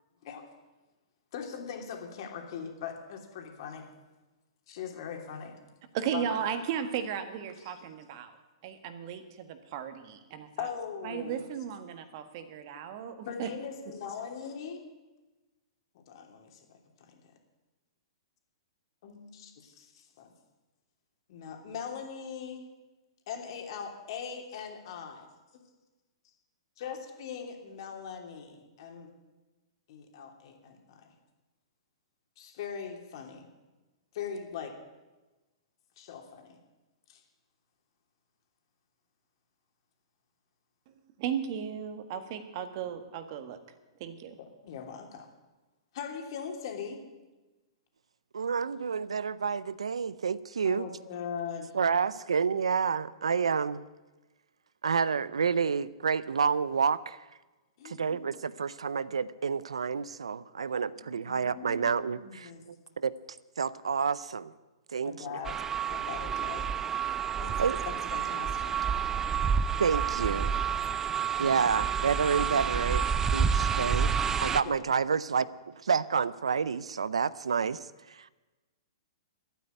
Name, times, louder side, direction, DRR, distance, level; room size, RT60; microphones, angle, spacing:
voice 1, 0.2-0.5 1.3-3.9 4.7-5.6 6.1-6.4 7.6-7.7 10.6-11.4 13.2-14.8 15.9-17.2 19.0-20.3 21.3-22.7 23.3-25.3 26.8-29.2 29.9-31.1 32.4-33.5 34.1-34.7 36.0-36.6 37.1-37.2 44.4-45.3 45.9-47.0 50.6-51.8 57.8-58.2 60.9-62.6 65.0-65.5 65.9-66.7 67.4-68.7 74.6-74.8, left 7 dB, 55° left, 3 dB, 3.1 m, -41 dB
voice 2, 5.9-8.4 8.6-10.5 11.0-13.5 41.2-43.6 44.0-44.4, right 8 dB, 50° right, 9 dB, 1.7 m, -35 dB
voice 3, 48.3-50.9 51.7-53.8 54.8-57.2 57.8-63.1 63.6-64.5 64.9-65.2 67.6-67.8 69.8-70.5 71.4-73.1 73.3-77.8 78.1-78.3, right 6 dB, 85° right, 18 dB, 0.6 m, -29 dB
sound 1, 65.4-74.6, right 7 dB, 15° right, 0.5 m, -29 dB
12.5 x 9.2 x 9.4 m, 1.2 s
hypercardioid pair, 125°, 3 cm